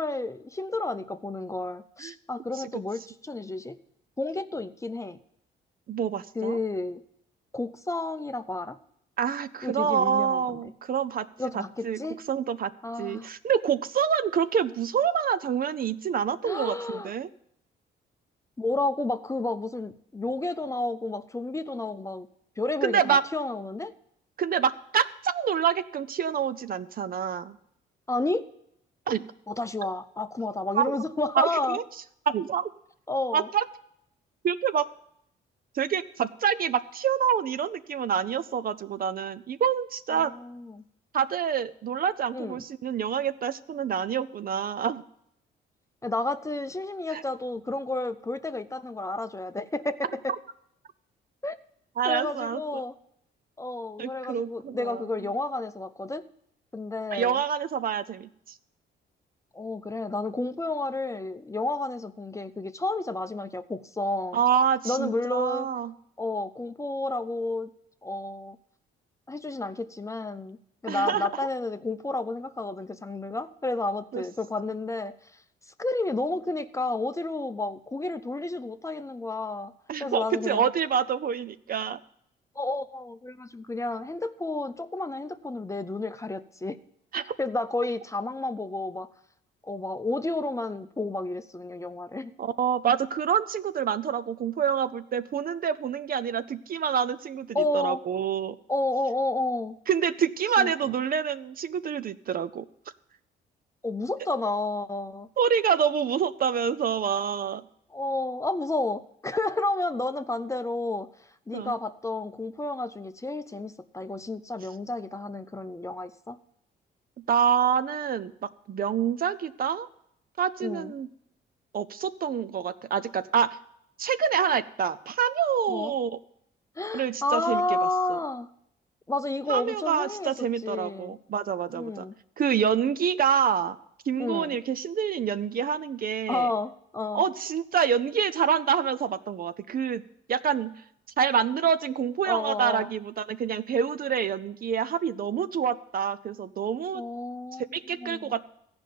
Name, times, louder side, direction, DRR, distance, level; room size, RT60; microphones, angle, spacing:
voice 1, 0.0-3.8 4.2-5.2 6.3-7.0 7.5-8.8 9.6-10.6 11.4-12.2 12.8-13.3 16.4-17.1 18.6-22.3 22.6-23.9 28.1-28.5 29.5-31.8 33.1-33.5 40.1-40.8 42.3-42.6 46.0-50.3 51.4-51.6 52.0-52.9 53.6-56.3 56.7-57.4 59.5-64.4 64.8-65.7 66.2-67.7 68.0-68.6 69.3-70.6 70.8-75.1 75.8-79.7 80.0-80.7 82.6-86.8 87.4-89.1 89.6-92.3 97.5-98.0 98.7-99.8 100.6-100.7 103.8-105.3 107.9-111.1 111.5-116.4 120.6-120.9 125.7-125.9 126.8-128.5 129.1-131.1 131.7-132.1 134.2-134.6 136.3-137.2 142.2-142.9 146.9-147.7 148.0-148.4, left 2 dB, 15° left, 11 dB, 0.6 m, -31 dB
voice 2, 5.9-6.6 9.2-11.3 11.5-12.0 12.3-12.7 13.0-17.3 22.8-23.2 24.4-27.6 29.1-29.2 30.7-30.9 31.3-31.8 32.3-32.7 33.3-33.6 34.4-34.8 35.7-40.3 41.1-45.0 47.1-47.2 52.0-52.8 54.0-55.0 57.1-58.3 64.3-65.9 70.9-71.3 74.1-74.2 79.9-82.0 87.1-87.3 92.4-98.6 99.9-102.6 105.4-107.6 111.5-111.7 117.3-118.3 118.7-119.9 120.4-121.1 121.7-123.6 124.0-126.1 126.9-127.6 129.5-132.0 132.4-133.8 134.1-136.5 137.1-140.0 140.3-140.7 141.2-147.0 147.7-148.5, right 8 dB, 45° right, 13 dB, 0.5 m, -27 dB
14.5 x 5.2 x 9.2 m, 0.73 s
cardioid pair, 90°, 20 cm